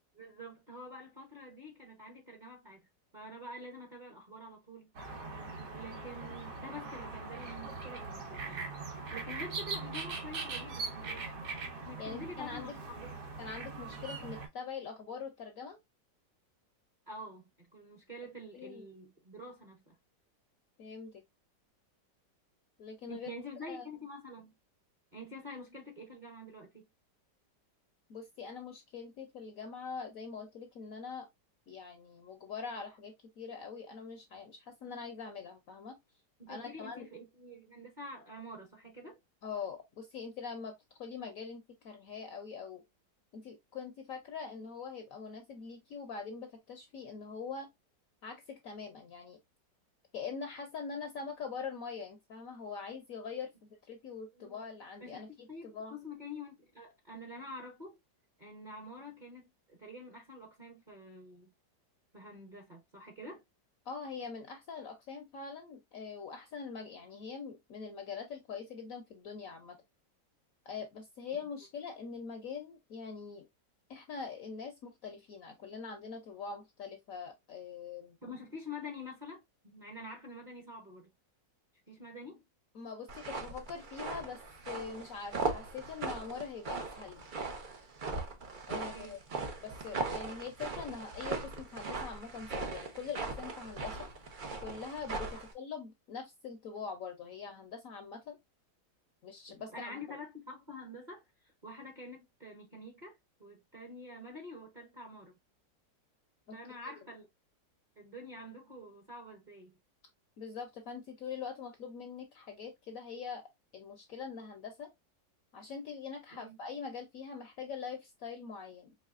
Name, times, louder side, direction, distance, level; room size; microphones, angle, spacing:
voice 1, 0.1-2.9 3.1-4.9 5.7-8.7 9.1-11.3 11.9-13.1 17.1-20.0 23.1-24.5 25.1-26.9 36.4-39.2 54.4-54.6 55.0-58.0 58.4-61.5 62.1-63.4 78.2-81.1 81.9-82.4 88.7-89.2 99.5-105.3 106.5-107.3 108.0-109.8 116.4-116.6, left 1 dB, 35° right, 0.8 m, -47 dB
sound 1, 4.9-14.5, right 4 dB, 55° right, 1.2 m, -41 dB
voice 2, 12.0-12.7 13.4-15.8 18.5-18.9 20.8-21.2 22.8-23.3 23.7-23.9 28.1-31.3 31.7-36.0 36.5-37.1 39.4-40.7 41.0-42.8 43.3-47.7 48.2-49.4 50.1-56.0 63.9-69.8 70.7-73.4 73.9-78.2 82.7-84.4 84.7-87.3 88.7-89.2 89.6-94.1 94.6-98.4 99.2-100.2 106.5-106.6 110.4-113.4 113.7-114.9 115.5-119.0, left 5 dB, 65° left, 0.9 m, -43 dB
sound 2, 83.1-95.5, right 3 dB, 90° right, 0.4 m, -39 dB
4.8 x 2.9 x 2.4 m
omnidirectional pair, 1.9 m